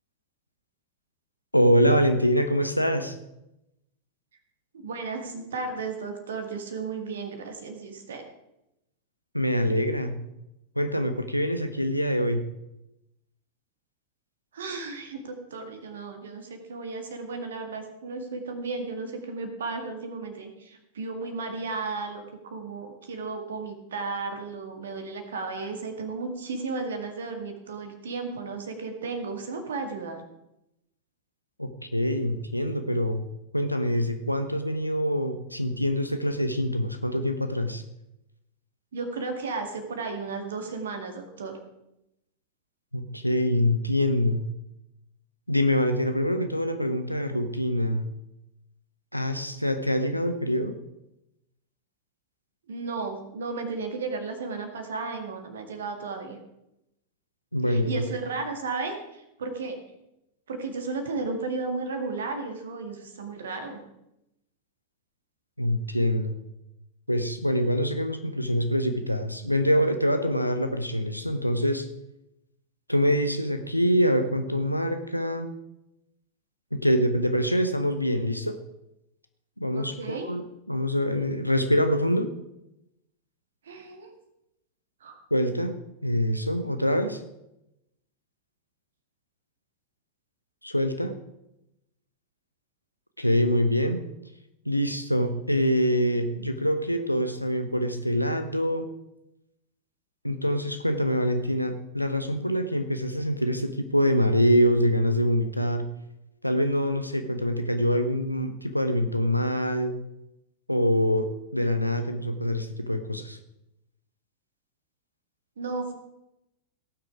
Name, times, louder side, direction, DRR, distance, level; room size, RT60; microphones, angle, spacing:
voice 1, 1.5-3.2 9.3-10.2 10.8-12.4 31.6-33.3 33.5-37.8 42.9-44.4 45.5-48.0 49.1-50.7 57.5-58.1 65.6-66.4 67.1-71.9 72.9-75.5 76.7-78.6 79.6-82.3 85.3-85.7 86.0-87.2 90.6-91.1 93.2-94.0 94.7-98.9 100.2-105.8 106.4-110.0 110.7-111.3 111.5-113.4, equal, 90° left, 7 dB, 0.9 m, -25 dB
voice 2, 4.7-8.2 14.5-30.2 38.9-41.6 52.7-56.4 57.7-59.8 60.5-63.8 79.7-80.3 83.6-84.1 85.0-85.2 115.6-115.9, right 4 dB, 65° right, 6 dB, 1.9 m, -34 dB
17.0 x 6.2 x 4.8 m, 0.87 s
figure-of-eight pair, 90°, 0 cm